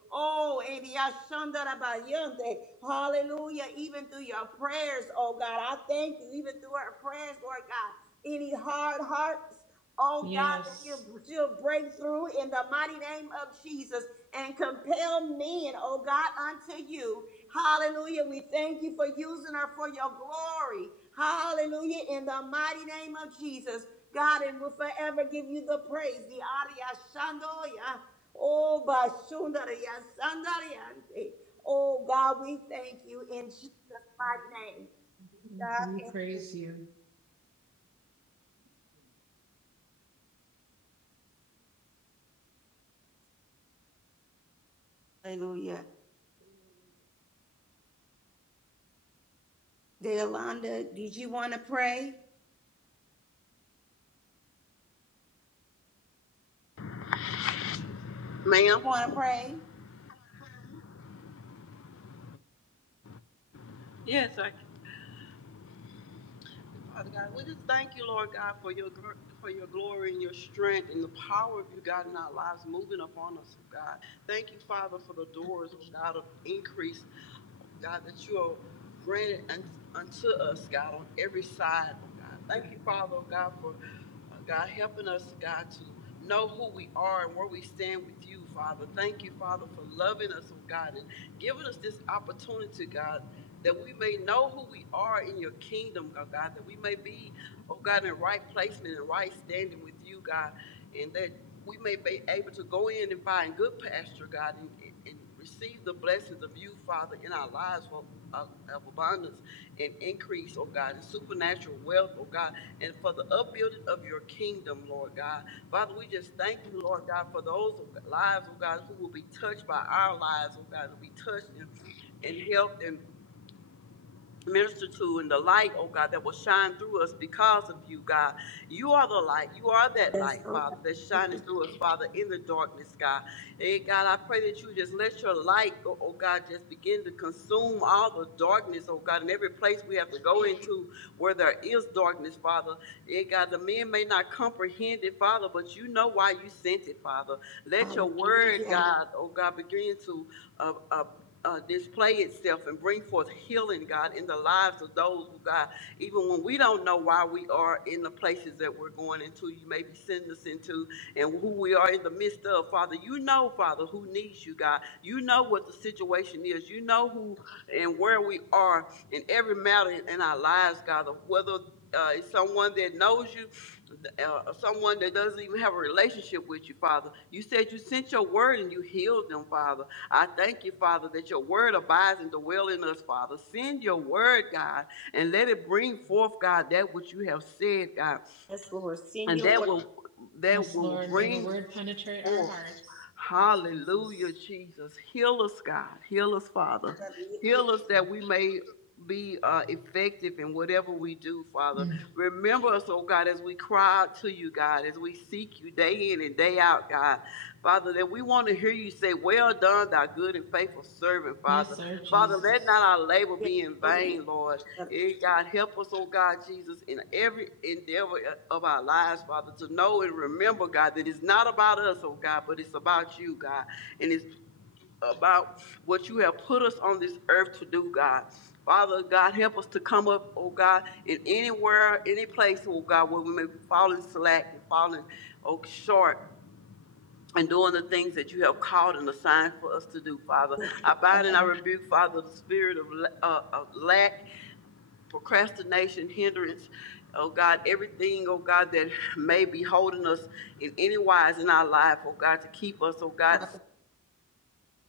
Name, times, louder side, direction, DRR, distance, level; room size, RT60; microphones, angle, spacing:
voice 1, 0.1-7.9 8.2-9.4 10.0-10.6 10.9-14.1 14.3-17.2 17.5-20.9 21.1-23.8 24.1-28.0 28.3-31.3 31.6-33.5 33.9-34.9 35.6-36.1 45.2-45.8 50.0-52.2 58.8-59.6 130.1-130.6 131.1-131.4 147.8-148.8 188.5-189.7 197.0-197.4 213.4-213.5 213.8-214.2 214.8-214.9 240.6-240.7 241.1-241.5 253.3-253.4, right 1 dB, 5° right, 7 dB, 0.9 m, -33 dB
voice 2, 10.2-11.0 35.2-36.8 46.4-46.9 190.5-193.0 193.4-194.3 201.7-202.0 211.5-212.8, right 4 dB, 80° right, -2 dB, 1.4 m, -38 dB
voice 3, 56.8-59.2 59.9-62.4 63.1-63.2 63.5-69.1 69.4-73.4 73.7-77.4 77.7-123.0 123.4-123.5 124.1-146.8 147.0-151.1 151.4-168.8 169.1-171.6 171.9-177.0 177.3-188.2 189.3-189.8 190.2-191.5 192.2-192.5 193.2-194.9 195.1-198.6 199.0-201.8 202.2-211.6 212.1-224.2 225.0-228.2 228.7-236.1 236.4-236.6 237.3-244.6 245.1-253.4, left 7 dB, 65° left, 17 dB, 0.5 m, -28 dB
20.0 x 12.0 x 3.4 m, 0.69 s
head